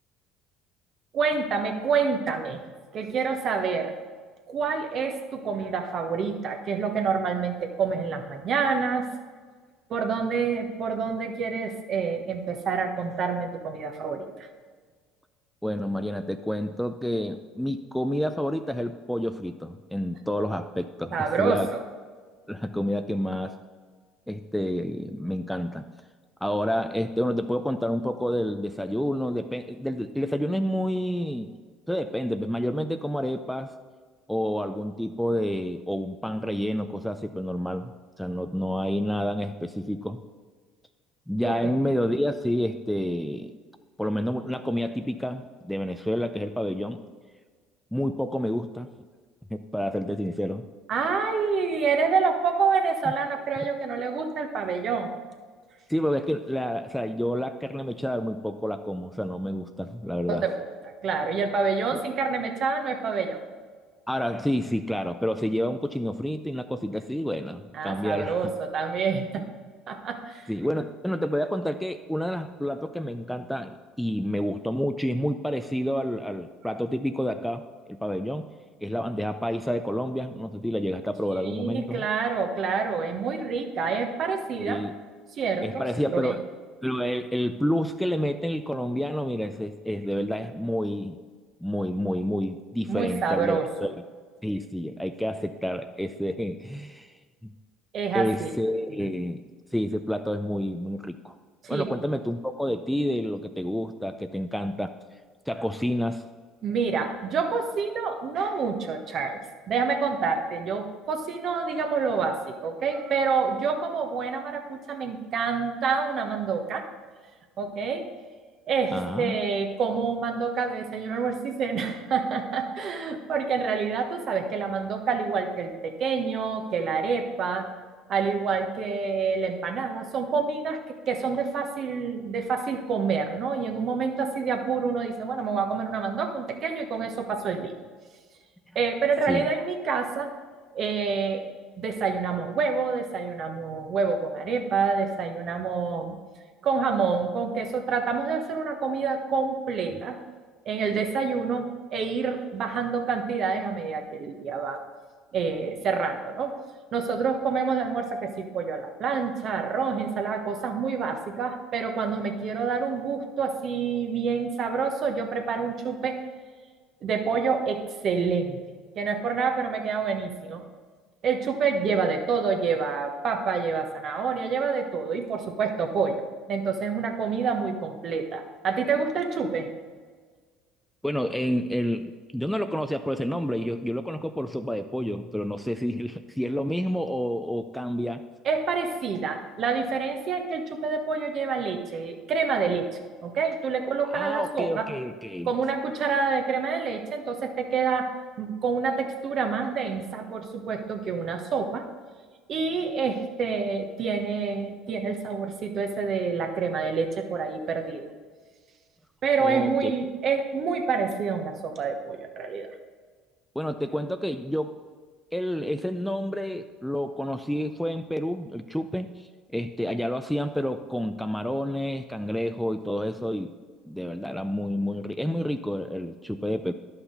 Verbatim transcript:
Cuéntame, cuéntame, que quiero saber, ¿cuál es tu comida favorita? ¿Qué es lo que normalmente comes en las mañanas? ¿Por dónde, por dónde quieres eh, empezar a contarme tu comida favorita? Bueno, Mariana, te cuento que mi comida favorita es el pollo frito en todos los aspectos. Esa es Sabroso. la, la comida que más este, me encanta. Ahora, este, bueno, te puedo contar un poco del desayuno. depe- del, el desayuno es muy, eso depende, pues mayormente como arepas o algún tipo de, o un pan relleno, cosas así, pues normal. O sea, no, no hay nada en específico. Ya Ok. en mediodía sí, este, por lo menos una comida típica de Venezuela, que es el pabellón, muy poco me gusta, para serte sincero. Ay, eres de los pocos venezolanos, creo yo, que no le gusta el pabellón. Sí, porque es que la, o sea, yo la carne mechada muy poco la como, o sea, no me gusta, la No te verdad. gusta, claro. Y el pabellón sin carne mechada no es pabellón. Ahora, sí, sí, claro, pero si lleva un cochino frito y una cosita así, bueno, Ah, cambia. sabroso también. Sí, bueno, bueno, te voy a contar que uno de los platos que me encanta y me gustó mucho y es muy parecido al, al plato típico de acá, el pabellón, es la bandeja paisa de Colombia. No sé si la llegaste a probar algún Sí, momento. claro, claro, es muy rica, es Y parecida, es cierto, sí parecida, lo es. pero, pero el, el plus que le mete el colombiano, mira, es, es- es- de verdad es muy, muy, muy, muy Muy diferente al de sabroso, Venezuela. Sí, sí, hay que aceptar ese, es ese, así. eh, sí, ese plato es muy, muy rico. Bueno, cuéntame Sí. tú un poco de ti, de lo que te gusta, que te encanta. O sea, cocinas. Mira, yo cocino no mucho, Charles. Déjame contarte. Yo cocino, digamos, lo básico, ¿ok? Pero yo como buena maracucha me encanta una mandoca, ¿ok? Ah, Este, como mandoca de desayuno, almuerzo y cena. Porque en realidad tú sabes que la mandoca, al igual que el pequeño, que la arepa, al igual que la empanada, son comidas que, que son de fácil, de fácil comer, ¿no? Y en un momento así de apuro uno dice, bueno, me voy a comer una mandoca, un pequeño y con eso paso el día. Eh, pero en realidad en sí. mi casa eh, desayunamos huevo, desayunamos huevo con arepa, desayunamos con jamón, con queso. Tratamos de hacer una comida completa en el desayuno e ir bajando cantidades a medida que el día va eh, cerrando, ¿no? Nosotros comemos de almuerzo que sí, pollo a la plancha, arroz, ensalada, cosas muy básicas, pero cuando me quiero dar un gusto así bien sabroso, yo preparo un chupe de pollo excelente, que no es por nada, pero me queda buenísimo. El chupe lleva de todo, lleva papa, lleva zanahoria, lleva de todo y por supuesto pollo. Entonces es una comida muy completa. ¿A ti te gusta el chupe? Bueno, en el, yo no lo conocía por ese nombre, yo, yo lo conozco por sopa de pollo, pero no sé si, si es lo mismo o, o cambia. Es parecida. La diferencia es que el chupe de pollo lleva leche, crema de leche, ¿ok? Tú le colocas a la Ah, ok, ok, ok. sopa como una cucharada de crema de leche, entonces te queda con una textura más densa, por supuesto, que una sopa. Y este, tiene, tiene el saborcito ese de la crema de leche por ahí perdido. Pero es Ok. muy, es muy parecido a una sopa de pollo en realidad. Bueno, te cuento que yo el, ese nombre lo conocí fue en Perú, el chupe. Este, allá lo hacían, pero con camarones, cangrejo y todo eso, y de verdad era muy, muy rico. Es muy rico el, el chupe de, pe-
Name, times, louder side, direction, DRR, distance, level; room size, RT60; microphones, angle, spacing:
voice 1, 1.1-2.6 2.9-3.9 4.5-9.1 9.9-14.5 21.1-21.8 41.4-41.7 50.9-55.1 60.3-60.7 61.0-63.4 67.7-69.4 69.9-70.5 81.4-84.8 85.4-85.9 86.1-86.4 92.9-93.7 97.9-98.5 101.6-101.9 106.6-109.4 109.7-116.9 117.6-118.0 118.7-127.7 128.1-137.7 138.7-140.3 140.7-141.4 141.8-146.1 146.6-150.2 150.6-154.8 155.3-156.6 156.9-166.2 167.0-168.6 169.0-170.6 171.2-176.2 176.5-179.7 188.4-192.9 193.2-194.9 195.4-198.1 198.4-201.8 202.5-208.1 209.2-212.7, right 5 dB, 50° right, 5 dB, 1.2 m, -27 dB
voice 2, 15.6-21.7 22.5-23.5 24.3-25.8 26.4-31.5 31.9-33.7 34.3-37.9 38.2-40.2 41.3-43.5 44.0-47.0 47.9-48.9 49.5-50.6 55.9-60.4 61.9-62.0 64.1-68.5 70.5-78.5 78.8-82.1 84.6-84.9 85.6-86.4 86.8-91.2 91.6-93.9 94.4-97.1 97.4-97.5 98.1-99.4 99.7-101.3 101.7-104.9 105.5-106.3 118.9-119.4 139.3-139.5 181.0-188.2 194.1-195.5 209.4-209.9 213.6-214.8 215.3-223.5 223.9-226.7, equal, ahead, 8 dB, 0.5 m, -29 dB
11.0 x 5.7 x 4.0 m, 1.5 s
hypercardioid pair, 70°, 0 cm